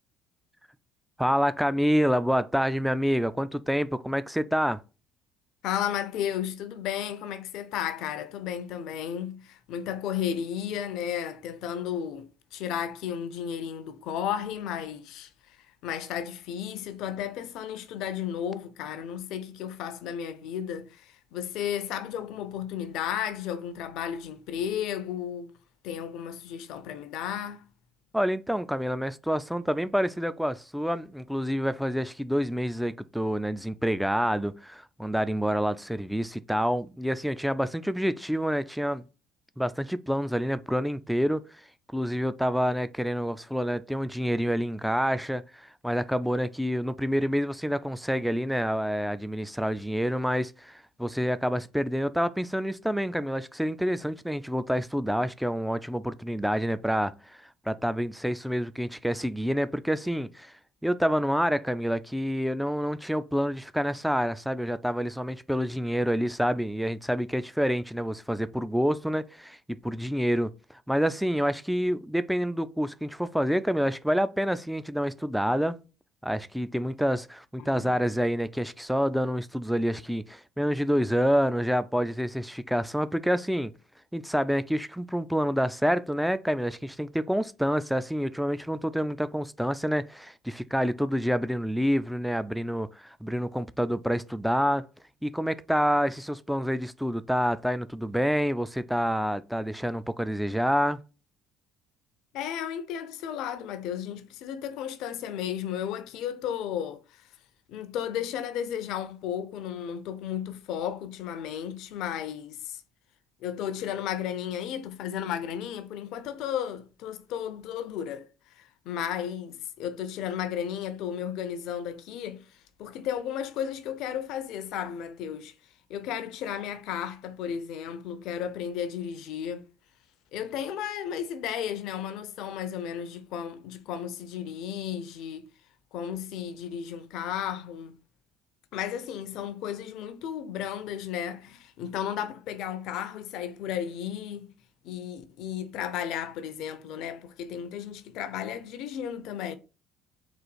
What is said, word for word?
Fala Camila, boa tarde minha amiga. Quanto tempo? Como é que você tá? Fala, Matheus, tudo bem? Como é que você tá, cara? Tô bem também. Muita correria, né? Tentando tirar aqui um dinheirinho do corre, mas mas tá difícil. Tô até pensando em estudar de novo, cara. Não sei o que que eu faço da minha vida. Você sabe de alguma oportunidade, de algum trabalho de emprego? Tem alguma sugestão pra me dar? Olha, então, Camila, minha situação tá bem parecida com a sua. Inclusive, vai fazer acho que dois meses aí que eu tô, né, desempregado, mandaram embora lá do serviço e tal. E assim, eu tinha bastante objetivo, né? Tinha bastante planos ali, né, pro ano inteiro. Inclusive, eu tava, né, querendo, como você falou, né, ter um dinheirinho ali em caixa. Mas acabou, né, que no primeiro mês você ainda consegue ali, né, eh, administrar o dinheiro, mas você acaba se perdendo. Eu tava pensando nisso também, Camila. Acho que seria interessante, né, a gente voltar a estudar. Acho que é uma ótima oportunidade, né, para Pra tá vendo se é isso mesmo que a gente quer seguir, né? Porque assim, eu tava numa área, Camila, que eu não, não tinha o plano de ficar nessa área, sabe? Eu já tava ali somente pelo dinheiro ali, sabe? E a gente sabe que é diferente, né? Você fazer por gosto, né? E por dinheiro. Mas assim, eu acho que dependendo do curso que a gente for fazer, Camila, acho que vale a pena assim a gente dar uma estudada. Acho que tem muitas, muitas áreas aí, né? Que acho que só dando estudos ali, acho que menos de dois anos já pode ter certificação. É porque assim. A gente sabe, né, que acho que para um plano dar certo, né, Camila, acho que a gente tem que ter constância. Assim, ultimamente eu não estou tendo muita constância, né, de ficar ali todo dia abrindo livro, né, abrindo, abrindo o computador para estudar. E como é que tá esses seus planos aí de estudo? Tá, tá indo tudo bem? Você tá, tá deixando um pouco a desejar? É, eu entendo o seu lado, Matheus. A gente precisa ter constância mesmo. Eu aqui, eu tô Não tô deixando a desejar um pouco, não, não tô com muito foco ultimamente, mas eu tô tirando uma graninha aí, tô fazendo uma graninha. Por enquanto eu tô, tô, tô, tô dura, mas eu tô tirando uma graninha, tô me organizando aqui, porque tem algumas coisas que eu quero fazer, sabe, Matheus? Eu quero tirar minha carta, por exemplo, quero aprender a dirigir. Eu tenho uma- umas ideias, né? Uma noção mais ou menos de como, de como se dirige, como se dirige um carro. Mas assim, são coisas muito brandas, né? Então não dá para pegar um carro e sair por aí e, e trabalhar, por exemplo, né? Porque tem muita gente que trabalha dirigindo também.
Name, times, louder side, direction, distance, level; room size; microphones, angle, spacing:
voice 1, 1.2-4.8 28.1-39.0 39.6-41.4 41.9-57.4 57.7-60.5 60.8-75.8 76.2-83.7 84.1-94.8 95.2-101.0, equal, ahead, 0.4 m, -27 dB
voice 2, 5.6-25.5 25.8-27.7 77.6-77.9 102.3-107.3 107.7-112.8 113.4-125.6 125.9-129.7 130.3-135.5 135.9-137.9 138.7-144.5 144.8-149.6, left 9 dB, 65° left, 0.5 m, -34 dB
4.0 x 2.4 x 4.5 m
hypercardioid pair, 65°, 0 cm